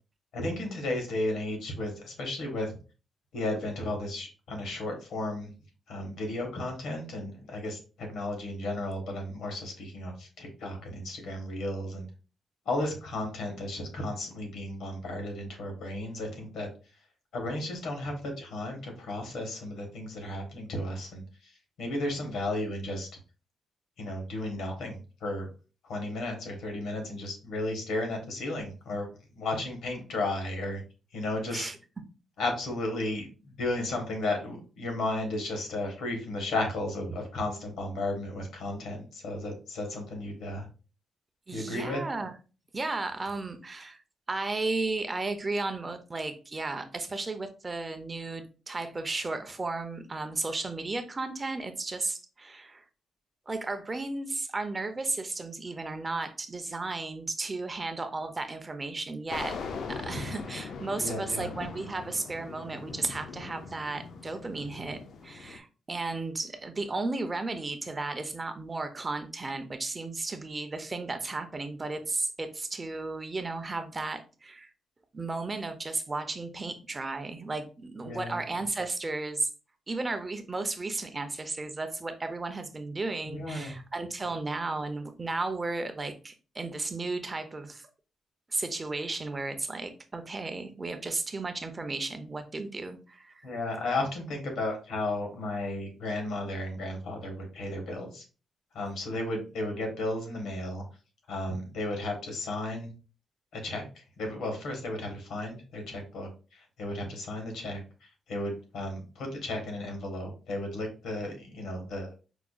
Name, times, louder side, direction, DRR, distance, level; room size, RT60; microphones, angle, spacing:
voice 1, 0.3-2.8 3.3-5.5 5.9-12.1 12.6-16.7 17.3-21.5 21.8-23.1 24.0-25.0 25.2-25.5 25.8-29.1 29.4-30.8 31.1-31.7 32.4-40.7 41.5-42.0 61.0-61.5 78.0-78.4 83.3-83.8 93.4-98.2 98.7-100.8 101.3-102.9 103.5-107.8 108.3-112.2, left 1 dB, 85° left, 3 dB, 1.1 m, -34 dB
voice 2, 41.5-42.3 42.7-44.0 44.3-52.9 53.5-59.6 59.9-74.7 75.1-79.5 79.9-87.9 88.5-93.5, right 3 dB, 20° right, 8 dB, 0.4 m, -34 dB
sound 1, 59.3-65.6, left 5 dB, 60° left, 0.3 m, -41 dB
4.6 x 2.1 x 2.3 m, 0.34 s
wide cardioid pair, 155°, 0 cm